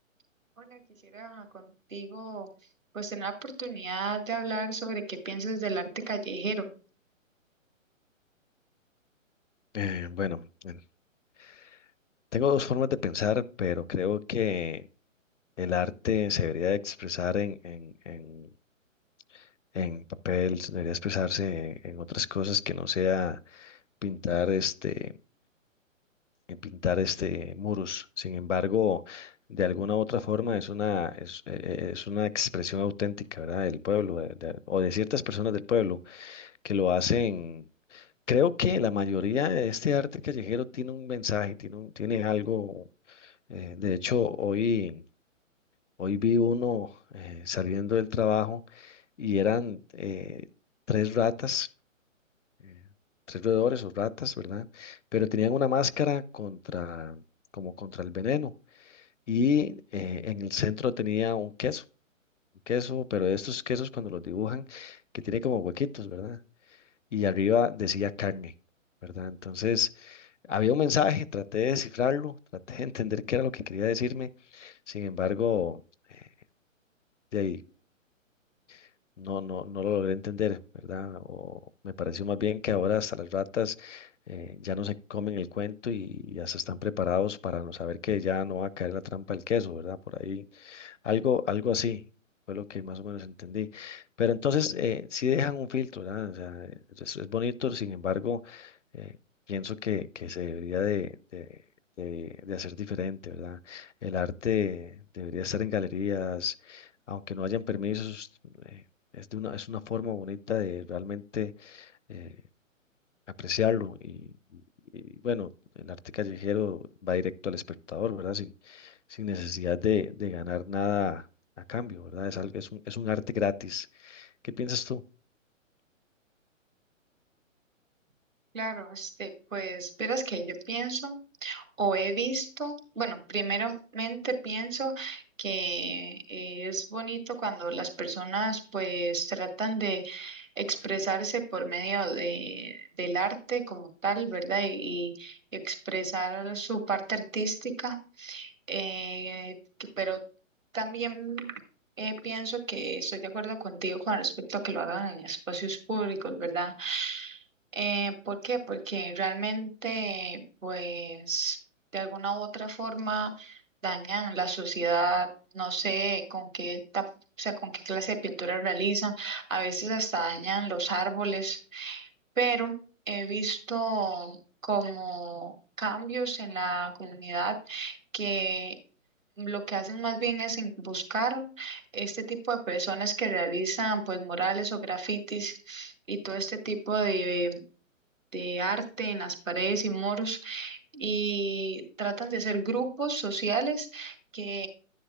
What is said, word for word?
Hola, quisiera contigo, pues, tener la oportunidad de hablar sobre qué piensas del arte callejero. Eh, bueno, en- tengo dos formas de pensar, pero creo que el arte se debería expresar en, en, en, en papel, se debería expresarse en, otras cosas que no sea pintar este, en pintar este muros. Sin embargo, de alguna u otra forma es una, es, eh, es una expresión auténtica, ¿verdad? Del pueblo de- de- o de ciertas personas del pueblo que lo hacen. Creo que la mayoría de este arte callejero tiene un mensaje, tiene, un- tiene algo. Eh, de hecho, hoy, hoy vi uno eh, saliendo del trabajo y eran eh, tres ratas, eh, tres roedores o ratas, ¿verdad? Pero tenían una máscara contra, como contra el veneno y eh, en el centro tenía un queso, un queso, pero estos quesos cuando los dibujan que tiene como huequitos, ¿verdad? Y arriba decía carne, ¿verdad? Entonces, había un mensaje, traté de descifrarlo, traté de entender qué era lo que quería decirme, sin embargo, eh, de ahí no, no, no lo logré entender, ¿verdad? O me pareció más bien que ahora hasta las ratas eh, ya no se comen el cuento y ya se están preparados para no saber que ya no va a caer la trampa del queso, ¿verdad? Por ahí, algo, algo así fue lo que más o menos entendí. Pero entonces eh, sí dejan un filtro, ¿verdad? O sea, es, es bonito, sin embargo, eh, pienso que, que se debería de, de, de- de hacer diferente, ¿verdad? El arte debería estar en galerías, aunque no hayan permisos. eh, es, de una, es una forma bonita de realmente eh, apreciarlo. Y, y, bueno, el arte callejero va directo al espectador, ¿verdad? Sin, sin necesidad de, de ganar nada a cambio, ¿verdad? Es algo, es un, es un arte gratis. ¿Qué piensas tú? Claro, este, pues, verás que yo pienso o he visto, bueno, primeramente pienso que es bonito cuando las personas pues tratan de expresarse por medio de, del arte como tal, ¿verdad? Y, y expresar su parte artística. Eh, que- pero también eh, pienso que estoy de acuerdo contigo con respecto a que lo hagan en espacios públicos, ¿verdad? Eh, ¿por qué? Porque realmente, pues, de alguna u otra forma dañan la sociedad, no sé con qué, ta- o sea, con qué clase de pintura realizan, a veces hasta dañan los árboles, pero he visto como cambios en la comunidad que lo que hacen más bien es en buscar este tipo de personas que realizan pues murales o grafitis y todo este tipo de, de arte en las paredes y muros y tratan de ser grupos sociales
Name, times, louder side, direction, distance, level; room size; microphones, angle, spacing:
voice 1, 1.1-2.5 2.9-6.7 128.5-149.6 150.0-150.2 150.7-151.5 152.0-157.4 157.7-161.6 161.9-165.3 165.5-167.1 167.4-172.1 172.4-172.7 173.1-174.4 174.6-178.8 179.4-187.6 188.3-194.7, right 4 dB, 75° right, 2.0 m, -32 dB
voice 2, 9.7-10.8 11.4-11.7 12.3-14.8 15.6-18.5 19.3-19.4 19.7-25.1 26.5-37.7 37.9-45.0 46.0-50.4 50.9-51.7 52.6-52.8 53.3-57.2 57.5-58.5 58.9-61.8 62.7-65.0 65.2-66.4 67.1-68.5 69.0-72.4 72.7-75.8 76.1-76.3 77.3-77.6 78.7-78.9 79.2-92.0 92.5-99.1 99.5-101.6 102.0-108.3 108.7-108.8 109.1-112.3 113.4-114.6 114.9-115.5 115.8-117.6 117.9-121.3 121.7-125.0, left 7 dB, 65° left, 0.6 m, -30 dB
11.0 x 10.5 x 2.4 m
figure-of-eight pair, 130°, 40 cm